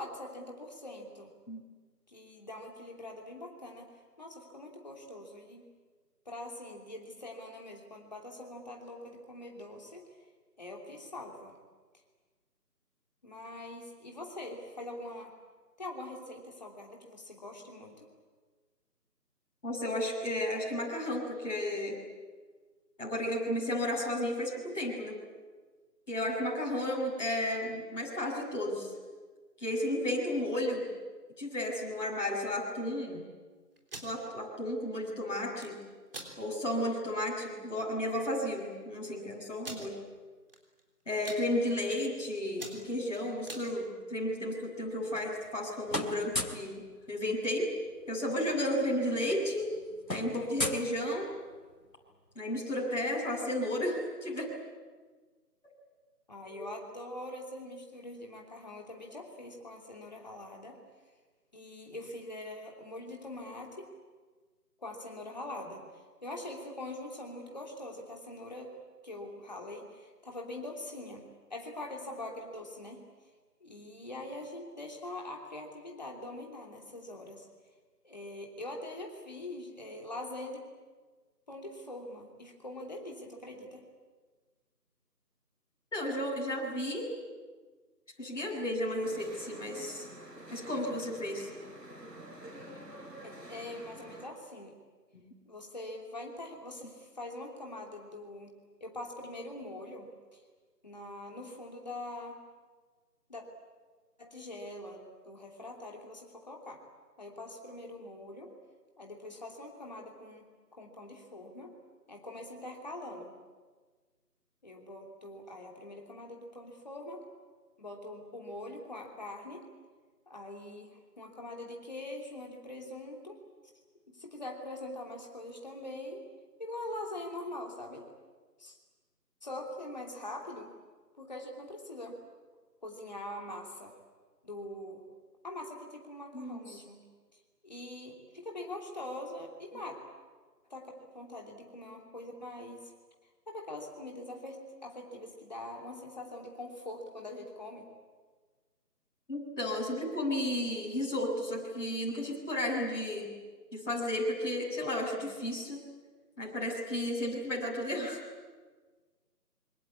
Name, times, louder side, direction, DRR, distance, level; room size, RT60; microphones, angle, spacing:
voice 1, 0.0-1.3 2.1-3.9 4.2-5.7 6.2-10.0 10.6-11.5 13.2-15.3 15.8-18.1 56.3-60.8 61.5-63.9 64.8-65.8 66.2-68.7 69.0-71.2 71.5-73.0 73.6-77.5 78.0-80.6 81.5-83.8 93.2-94.7 95.5-98.5 98.8-100.4 100.8-102.4 103.3-103.4 104.2-106.8 107.2-108.5 109.0-110.5 110.7-111.7 112.1-113.3 114.6-117.2 117.8-119.6 120.3-123.4 124.1-126.3 126.6-128.1 128.6-128.8 129.4-130.7 131.2-132.2 132.8-134.0 134.4-135.0 135.4-137.0 137.6-140.0 140.7-142.9 143.5-147.9, left 1 dB, 25° left, 1 dB, 3.0 m, -43 dB
voice 2, 19.6-22.0 23.0-25.2 26.1-28.9 29.6-30.9 31.4-33.2 33.9-35.8 36.4-39.9 41.1-47.7 48.1-49.7 50.1-51.3 52.4-54.5 56.5-56.7 85.9-87.1 88.2-90.1 90.5-91.5 95.1-95.3 136.3-136.8 149.3-153.3 153.7-155.8 156.4-158.2, left 1 dB, 45° left, -2 dB, 7.5 m, -33 dB
sound 1, 33.8-34.1 35.4-35.7 36.1-36.3 36.8-36.9 37.3-37.5 38.3-38.4 38.6-38.7 39.6-39.9 40.5-40.8 41.1-41.4 42.0-42.2 42.5-43.7, right 2 dB, 35° right, 3.4 m, -44 dB
sound 2, 44.8-45.6 45.9-46.7 48.1-48.2 48.4-48.6 48.9-51.5, left 1 dB, 85° left, 3.1 m, -37 dB
sound 3, 89.0-94.3, right 1 dB, 80° right, 5.2 m, -48 dB
26.0 x 24.5 x 8.6 m, 1.4 s
figure-of-eight pair, 170°, 49 cm